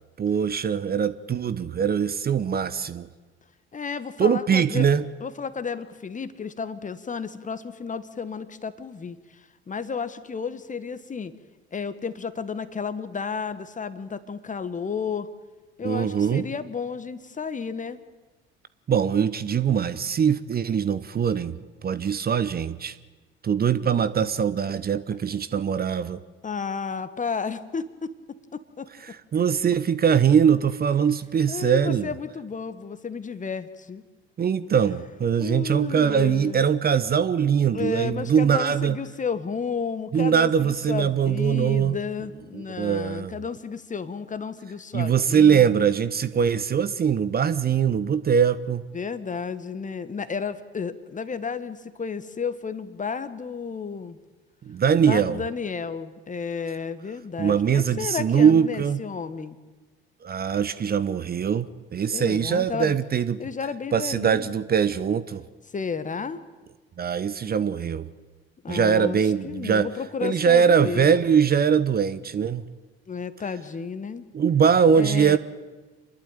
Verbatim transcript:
Poxa, era tudo, era esse o máximo. É, vou Tô no falar com a, pique, De- né? eu vou falar com a Débora e com o Felipe, que eles estavam pensando nesse próximo final de semana que está por vir. Mas eu acho que hoje seria assim, é, o tempo já está dando aquela mudada, sabe? Não está tão calor. Eu acho que seria Uhum. bom a gente sair, né? Bom, eu te digo mais, se eles não forem, pode ir só a gente. Tô doido pra matar a saudade, a época que a gente namorava. Ah, para. Você fica rindo, eu tô falando super É, você é sério. muito bobo, você me diverte. Então, a gente é um, Hum, ca- e era um casal lindo, é, aí mas do cada um seguiu o nada, seu rumo, do cada um nada seguiu você me sua abandonou. vida. Não, cada um seguiu o seu rumo, cada um seguiu E sua você lembra, a vida. gente se conheceu assim, no barzinho, no boteco. Verdade, né? Na, era, eh, na verdade, a gente se conheceu, foi no bar do, no bar do Daniel, Daniel. É uma verdade. Onde mesa de será que anda, né, sinuca, esse homem? acho que já morreu. Esse aí Será? já Tava- deve ter ido ele já era bem para a cidade velhinho. do pé junto. Será? Ah, esse já morreu. Já era Ah, acho que bem, não. Vou já, procurar ele já era velho saber. e já era doente, né? É, tadinho, né? O bar onde era É,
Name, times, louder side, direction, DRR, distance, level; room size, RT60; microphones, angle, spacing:
voice 1, 0.2-3.1 4.2-5.0 15.8-16.5 18.9-22.9 23.4-26.2 29.1-32.1 34.4-39.0 40.1-42.0 42.5-43.4 44.9-48.9 54.6-55.4 57.4-59.0 60.2-63.4 63.9-65.4 67.0-68.1 68.7-69.9 70.2-72.7 74.3-75.4, right 7 dB, 30° right, 14 dB, 0.9 m, -22 dB
voice 2, 3.7-4.9 5.2-11.3 11.7-15.3 15.8-18.0 26.4-28.1 28.5-28.9 31.5-34.0 35.4-36.7 37.7-45.9 48.9-54.2 55.1-59.6 62.1-63.0 63.4-64.5 65.7-66.4 68.6-71.1 73.1-74.3 74.9-75.4, left 5 dB, 25° left, 14 dB, 1.4 m, -32 dB
27.5 x 12.0 x 9.2 m, 1.3 s
hypercardioid pair, 65°, 30 cm